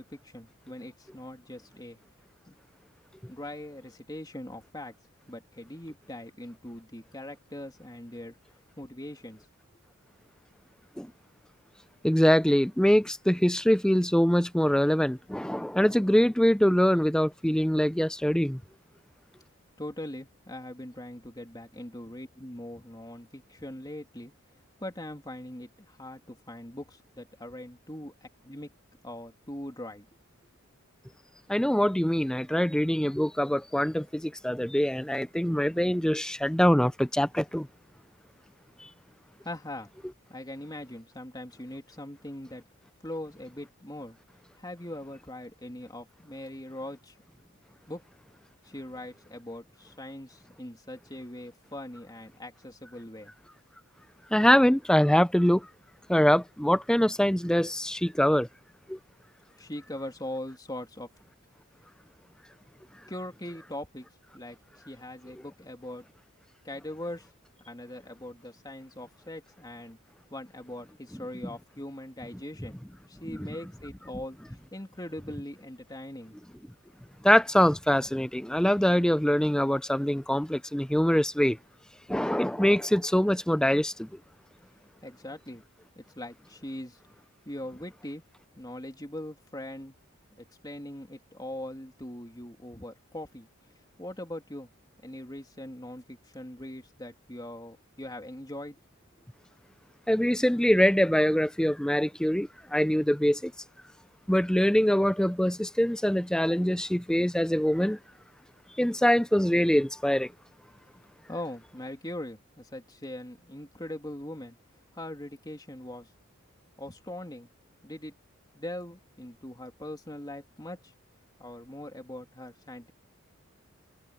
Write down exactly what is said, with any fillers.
fiction when it's not just a dry recitation of facts, but a deep dive into the characters and their motivations. Exactly. It makes the history feel so much more relevant. And it's a great way to learn without feeling like you're studying. Totally, I have been trying to get back into reading more non fiction lately, but I am finding it hard to find books that aren't too academic or too dry. I know what you mean. I tried reading a book about quantum physics the other day and I think my brain just shut down after chapter two. Haha, I can imagine sometimes you need something that flows a bit more. Have you ever tried any of Mary Roach's book? She writes about science in such a way funny and accessible way. I haven't. I'll have to look her up. What kind of science does she cover? She covers all sorts of quirky topics, like she has a book about cadavers, another about the science of sex, and one about history of human digestion. She makes it all incredibly entertaining. That sounds fascinating. I love the idea of learning about something complex in a humorous way. It makes it so much more digestible. Exactly. It's like she's your witty, knowledgeable friend explaining it all to you over coffee. What about you? Any recent non-fiction reads that you you have enjoyed? I recently read a biography of Marie Curie. I knew the basics, but learning about her persistence and the challenges she faced as a woman in science was really inspiring. Oh, Marie Curie, such an incredible woman. Her dedication was astounding. Did it delve into her personal life much, or more about her scientific?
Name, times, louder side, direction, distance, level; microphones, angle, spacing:
voice 1, 0.0-2.0 2.5-2.6 3.3-4.9 5.3-8.4 8.8-9.5 19.8-24.3 24.8-28.7 29.0-30.0 39.4-39.9 40.3-42.6 43.0-44.2 44.6-47.2 47.9-48.0 48.6-53.3 59.6-61.1 63.1-64.0 64.3-64.6 64.8-66.0 66.6-67.3 67.6-70.0 70.3-72.8 73.1-76.4 85.0-85.6 85.9-87.0 87.4-88.2 88.5-90.0 90.3-93.5 94.0-94.7 95.0-98.8 99.2-99.3 111.3-114.6 114.9-116.1 116.8-117.5 117.8-118.1 118.5-120.9 121.4-122.9, left 1 dB, 20° left, 3.0 m, -41 dB
voice 2, 12.0-18.6 31.5-37.7 38.8-38.9 54.3-55.7 56.1-58.5 58.9-59.0 73.3-73.5 77.2-81.6 82.1-84.1 100.1-103.5 104.3-108.0 108.8-110.3, equal, 5° left, 0.5 m, -24 dB
head